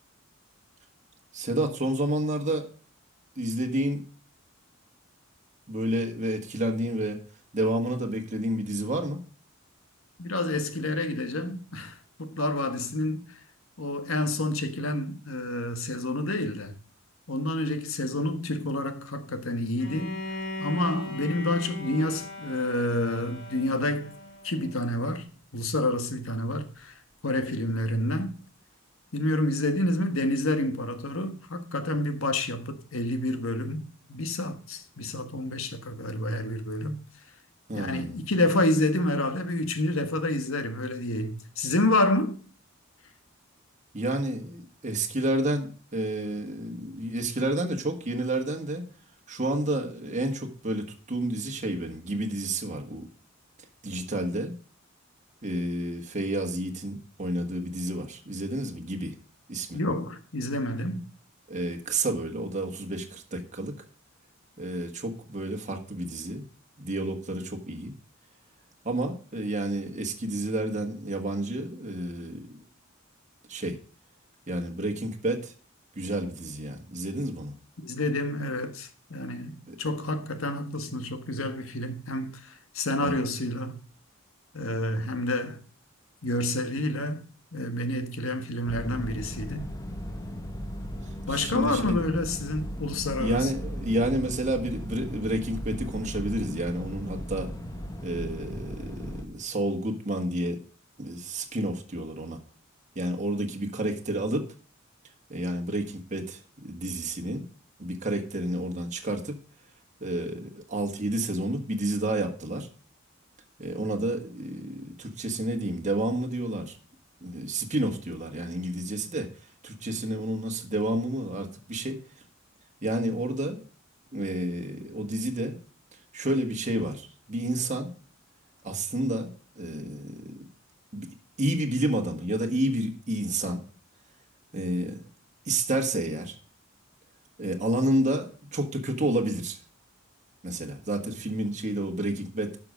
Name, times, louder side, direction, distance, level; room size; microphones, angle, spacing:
voice 1, 1.3-2.7 3.4-4.0 5.7-7.2 7.5-9.2 37.7-38.2 43.9-48.8 49.3-53.1 53.8-54.5 55.4-59.1 59.5-59.8 61.5-63.7 64.6-66.4 66.8-67.9 68.8-72.4 73.5-73.8 74.5-75.5 75.9-77.5 79.7-79.8 83.0-83.2 91.3-92.0 93.2-97.5 98.0-100.6 101.0-102.4 102.9-104.4 105.3-107.4 107.8-109.4 110.0-112.7 113.6-116.8 117.2-119.3 119.6-122.0 122.8-123.6 124.1-125.6 126.1-127.9 128.6-130.5 130.9-131.1 131.4-133.6 134.5-135.1 135.5-136.4 137.4-139.6 140.4-142.5, right 1 dB, 35° right, 1.5 m, -30 dB
voice 2, 10.2-13.2 13.8-16.7 17.3-20.2 20.6-24.1 24.4-25.2 25.5-26.9 27.2-28.3 29.1-33.8 34.1-37.0 37.7-42.3 59.7-61.0 77.8-83.8 84.5-85.6 86.2-87.2 87.5-89.7 91.3-93.5, left 1 dB, 80° left, 1.4 m, -28 dB
Bowed string instrument, 19.8-24.8, left 2 dB, 50° left, 4.8 m, -38 dB
sound 1, 88.6-99.2, equal, 15° left, 1.2 m, -37 dB
11.5 x 6.0 x 5.0 m
head